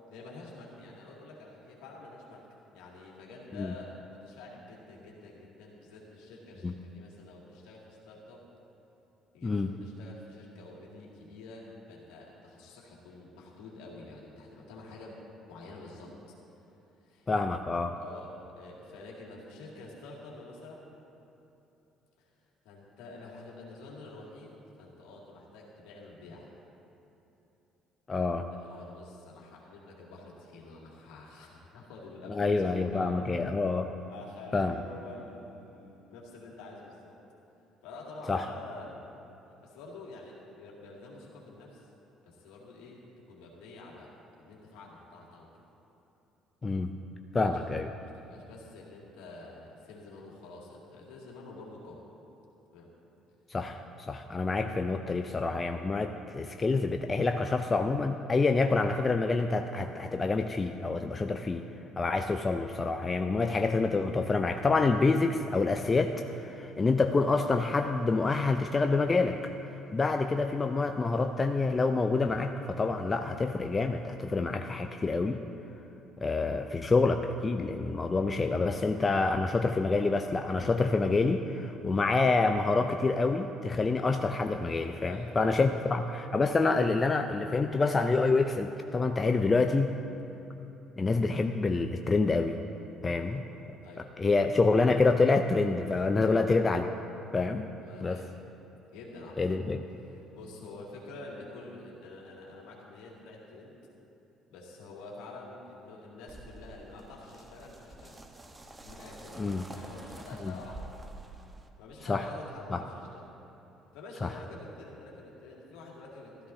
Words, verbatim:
هي مالهاش ملك، يعني انا بقول لك هي فعلا مالهاش ملك، يعني المجال ده متشعب جدا جدا جدا، بالذات في الشركه الشركه دي مثلا لو بتشتغل في ستارت اب، بتشتغل في شركه اوريدي كبيره، فانت تخصصك هيكون محدود قوي، يعني انت هتبقى بتعمل حاجه معينه بالظبط. فاهمك اه. اه فلكن لو في شركه ستارت اب مثلا، فانت لو هتبقى ديزاينر الوحيد، فانت اه انت محتاج تبيع له البيع، اه اللي هو بص انا هقلب لك البحر طحينه، انا ه- هاخد اللبن ايوه ايوه عشان فاهمك ايه اه. عشان فاهم. يبقى ال- نفس اللي انت عايزه بالظبط. فلا طبعا ده، صح. بس برضه يعني بي- بيلزمه ثقة في النفس، بس برضه ايه تكون مبنية على ان انت فعلا بتعرف تعمل كده، امم فاهمك عشان ايوه. ما تبقاش بس ان انت سيلز مان وخلاص، لا تبقى سيلز مان وبرضه قوي. تمام. صح صح انا معاك في النقطه دي بصراحه، هي مجموعه سكيلز بتاهلك كشخص عموما ايا يكن على فكره المجال اللي انت هت... هت... هتبقى جامد فيه او هتبقى شاطر فيه او عايز توصل له. بصراحه هي مجموعه حاجات لازم تبقى متوفره معاك. طبعا البيزكس او الاساسيات ان انت تكون اصلا حد مؤهل تشتغل بمجالك. بعد كده في مجموعه مهارات تانية لو موجوده معاك فطبعا لا هتفرق جامد، هتفرق معاك في حاجات كتير قوي آه، في شغلك اكيد. لان الموضوع مش هيبقى بس انت انا شاطر في مجالي بس، لا انا شاطر في مجالي ومعايا مهارات كتير قوي تخليني اشطر حد في مجالي. فاهم؟ فانا شايف بصراحه بس انا اللي انا اللي فهمته بس عن اليو اي يو اكس، طبعا انت عارف دلوقتي الناس بتحب ال- الترند قوي. فاهم؟ ايوه هي شغلانه كده طلعت ترند فالناس كلها تجري عليها. فاهم؟ ايوه بس جدا هي دي عامة. الفكره. بص هو الفكرة ان كل انا انا انا معاك ان هي طلعت ترند، بس هو فعلا انه الناس كلها اللي ما بتعرفش تشتغل فيها دي حاجة غلط، امم لان ده ده غلط. مفيش حد صح هياخد حد ما بيعرفش صح يشتغل. فماشي، انت صح. راكب الترند راكب الترند، في واحد راكب الترند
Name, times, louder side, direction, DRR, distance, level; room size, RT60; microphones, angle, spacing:
voice 1, 0.1-8.5 9.3-15.2 15.5-16.7 17.0-17.3 18.0-20.9 22.2-22.3 22.6-26.5 28.5-33.4 34.1-37.2 37.8-39.0 39.6-41.8 42.2-44.1 44.4-45.5 47.3-47.6 48.0-52.0 52.7-52.9 85.0-85.4 85.6-85.9 93.0-93.3 93.8-94.1 96.2-96.4 97.8-98.3 98.9-99.5 100.0-103.8 104.5-108.2 108.8-110.9 111.8-113.3 113.9-116.5, left 2 dB, 70° left, -3 dB, 2.4 m, -48 dB
voice 2, 9.4-9.7 17.3-17.9 28.1-28.5 32.3-33.9 34.5-34.8 38.3-38.5 46.6-47.0 47.3-47.9 53.5-61.6 62.0-69.6 69.9-75.4 76.2-89.9 91.0-92.6 93.0-93.4 94.2-96.9 97.3-97.7 98.0-98.2 99.4-99.8 109.4-109.7 110.4-110.5 112.1-112.2 112.7-112.8 114.2-114.3, left 3 dB, 30° left, 6 dB, 0.6 m, -27 dB
sound 1, 106.3-111.7, right 2 dB, 20° right, 1.1 m, -48 dB
15.5 x 13.5 x 2.8 m, 2.9 s
hypercardioid pair, 55°, 0 cm